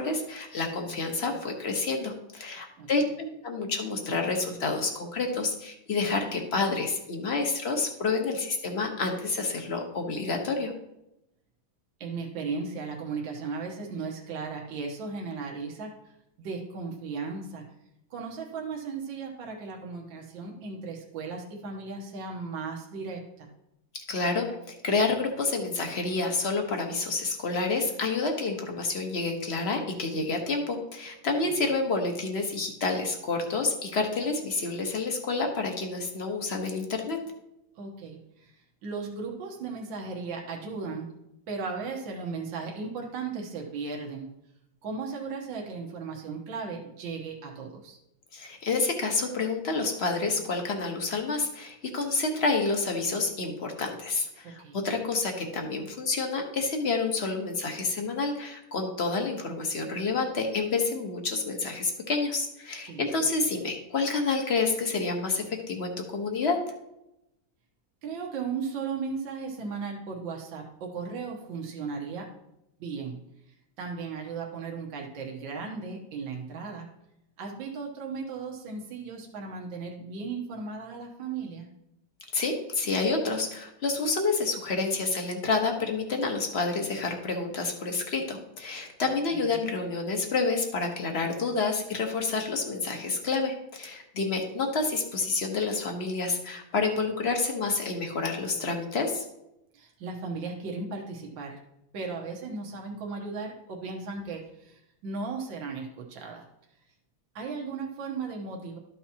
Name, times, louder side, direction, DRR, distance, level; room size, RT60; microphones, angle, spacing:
voice 1, 0.0-3.0 3.4-10.7 24.1-37.2 48.3-66.6 82.3-99.2, left 3 dB, 40° left, 3 dB, 1.1 m, -29 dB
voice 2, 12.0-17.7 18.1-23.5 31.4-31.7 37.8-41.1 41.5-44.3 44.8-48.0 54.4-54.8 62.9-63.3 68.0-72.4 72.8-73.2 73.8-76.9 77.4-81.7 89.3-89.6 99.7-101.6 101.9-106.5 107.4-108.8, right 4 dB, 75° right, 0 dB, 1.8 m, -36 dB
12.5 x 5.9 x 2.8 m, 0.86 s
omnidirectional pair, 2.2 m